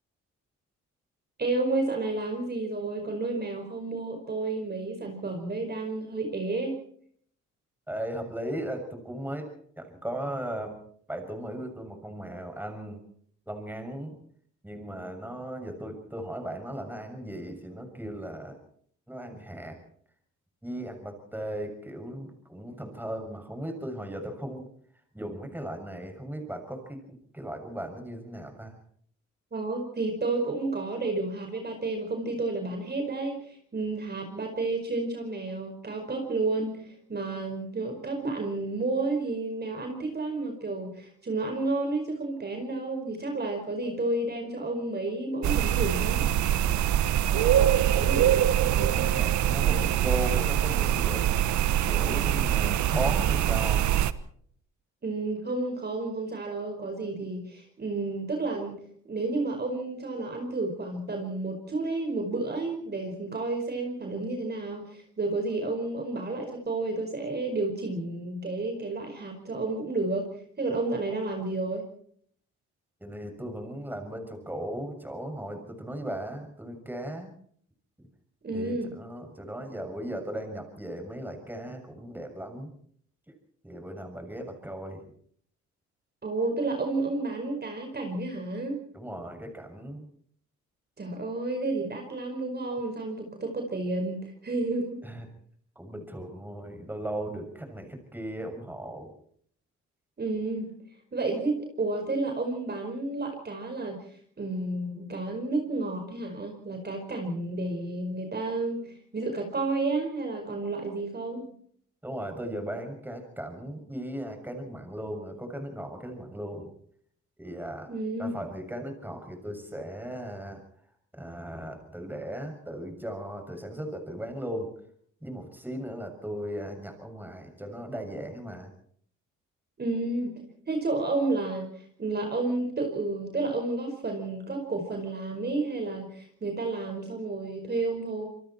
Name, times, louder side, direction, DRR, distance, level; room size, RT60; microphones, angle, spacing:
voice 1, 1.4-6.8 29.5-46.2 55.0-71.8 78.4-78.9 86.2-88.8 91.0-95.0 100.2-100.7 101.1-104.0 104.4-111.5 117.9-118.4 129.8-138.2, right 2 dB, 35° right, 3 dB, 5.2 m, -31 dB
voice 2, 7.9-9.5 9.8-10.8 11.1-13.0 13.5-14.1 14.6-18.5 19.1-19.8 20.6-24.7 25.1-27.0 27.3-28.7 47.3-51.2 51.8-53.9 73.0-77.3 78.0-78.1 78.5-82.7 83.6-85.1 88.9-90.1 95.0-95.3 95.7-99.1 112.0-116.7 117.4-117.9 118.2-120.6 121.1-124.7 125.2-128.7, right 1 dB, 5° right, 5 dB, 6.8 m, -37 dB
sound 1, 45.4-54.1, right 11 dB, 70° right, 1.2 m, -24 dB
27.0 x 23.0 x 4.4 m, 0.62 s
cardioid pair, 90°, 30 cm